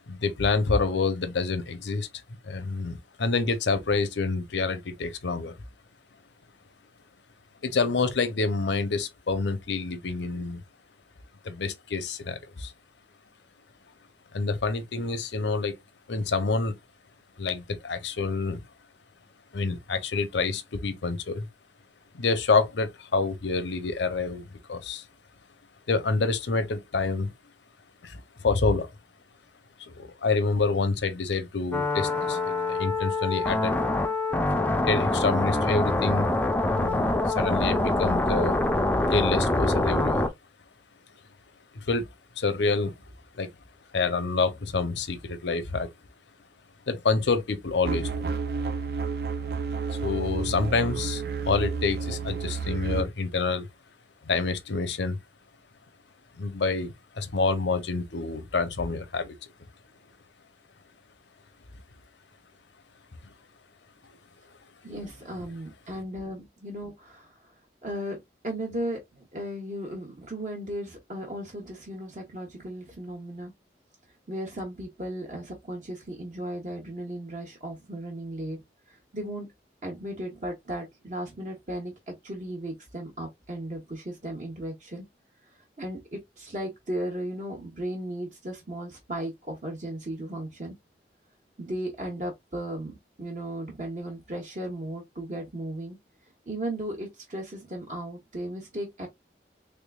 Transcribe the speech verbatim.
They plan for a world that doesn't exist, and and then get surprised when reality takes longer. It's almost like their mind is permanently living in the best case scenarios. And the funny thing is, you know, like when someone like that actual I mean actually tries to be punctual, they're shocked at how early they arrive because they've underestimated time for so long. So I remember once I decided to test this. Like, I intentionally added ten extra minutes to everything. Suddenly I become the earliest person everywhere. It felt surreal, like I had unlocked some secret life hack that punctual people always do. So sometimes all it takes is adjusting your internal time estimation by a small margin to transform your habits. I think. Yes, um, and uh, you know, uh, another uh, you true, and there's uh, also this you know psychological phenomena where some people uh, subconsciously enjoy the adrenaline rush of running late. They won't admit it, but that last minute panic actually wakes them up and uh, pushes them into action. And it's like their uh, you know brain needs the small spike of urgency to function. They end up um, you know depending on pressure mode to get moving, even though it stresses them out. They mistake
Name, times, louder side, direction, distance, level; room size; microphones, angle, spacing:
voice 1, 0.1-2.1 2.4-5.6 7.6-10.6 11.4-12.7 14.3-15.8 16.1-16.7 17.4-18.6 19.5-21.5 22.1-25.1 25.9-27.3 28.0-28.9 29.9-33.7 34.9-36.3 36.8-38.6 39.1-40.3 41.7-42.1 42.4-42.9 43.3-43.5 43.9-45.9 46.9-48.2 50.0-53.7 54.2-55.2 56.4-59.3 63.2-63.3, left 4 dB, 85° left, 0.7 m, -27 dB
sound 1, 31.7-40.3, left 2 dB, 10° left, 0.4 m, -25 dB
sound 2, 47.8-53.0, right 5 dB, 60° right, 0.4 m, -30 dB
voice 2, 64.8-67.4 67.8-68.2 68.4-73.5 74.3-78.6 78.9-79.5 79.8-85.0 85.8-90.8 91.6-96.0 96.5-99.1, right 1 dB, 45° right, 1.0 m, -36 dB
3.5 x 3.4 x 2.3 m
head